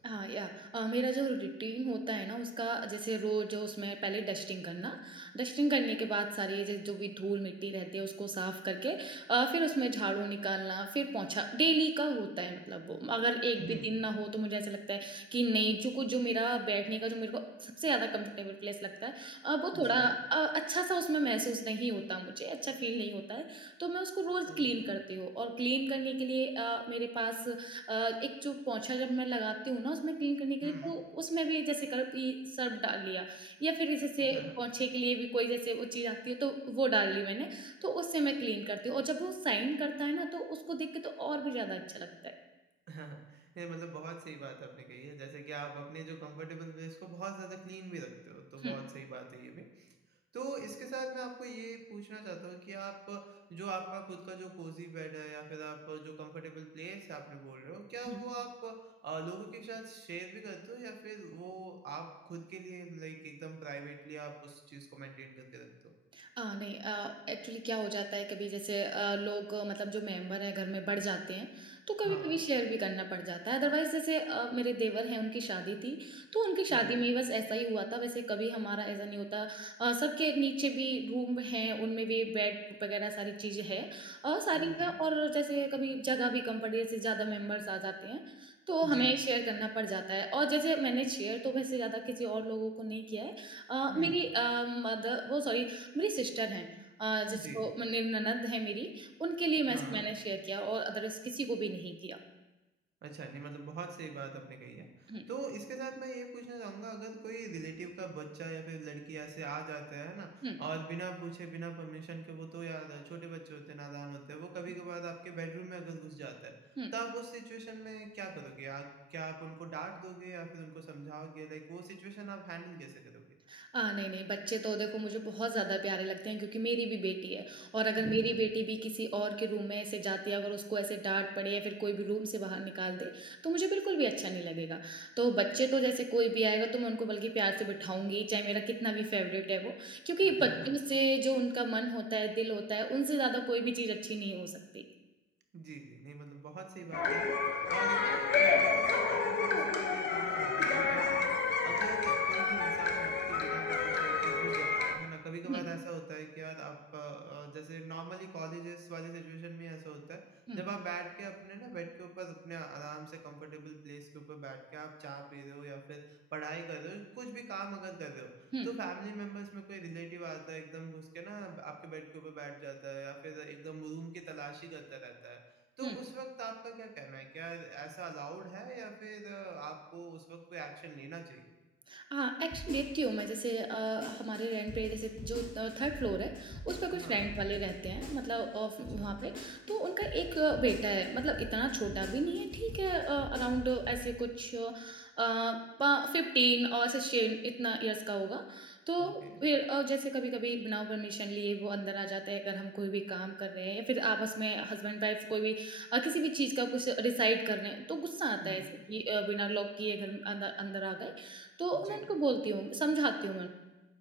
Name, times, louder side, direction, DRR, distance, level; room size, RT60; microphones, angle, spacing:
voice 1, 0.0-42.3 48.6-48.8 58.1-58.2 66.1-96.7 97.0-102.2 105.1-105.2 110.4-110.6 116.8-116.9 123.5-144.8 155.5-155.6 160.5-160.6 168.5-168.7 175.8-176.0 181.9-208.6 208.9-213.5, right 3 dB, 25° right, 7 dB, 0.9 m, -33 dB
voice 2, 13.6-13.9 19.7-20.1 24.5-24.7 30.6-30.9 34.3-34.5 42.9-49.9 50.3-65.9 72.0-72.4 76.7-77.1 84.5-85.0 88.8-89.1 93.9-94.1 97.3-97.6 99.7-100.0 103.0-116.5 116.9-123.4 128.0-128.4 140.4-140.7 145.5-160.2 160.5-175.4 175.8-181.5 186.9-187.3 188.8-189.1 199.0-199.4 208.4-208.8 211.7-212.0, right 5 dB, 55° right, 5 dB, 1.2 m, -44 dB
sound 1, 146.9-154.9, left 5 dB, 60° left, 0.9 m, -30 dB
sound 2, 182.5-183.3 183.7-188.6 188.8-194.0 194.3-194.4, left 2 dB, 45° left, 2.4 m, -44 dB
9.6 x 7.1 x 3.0 m, 1.0 s
cardioid pair, 90°, 20 cm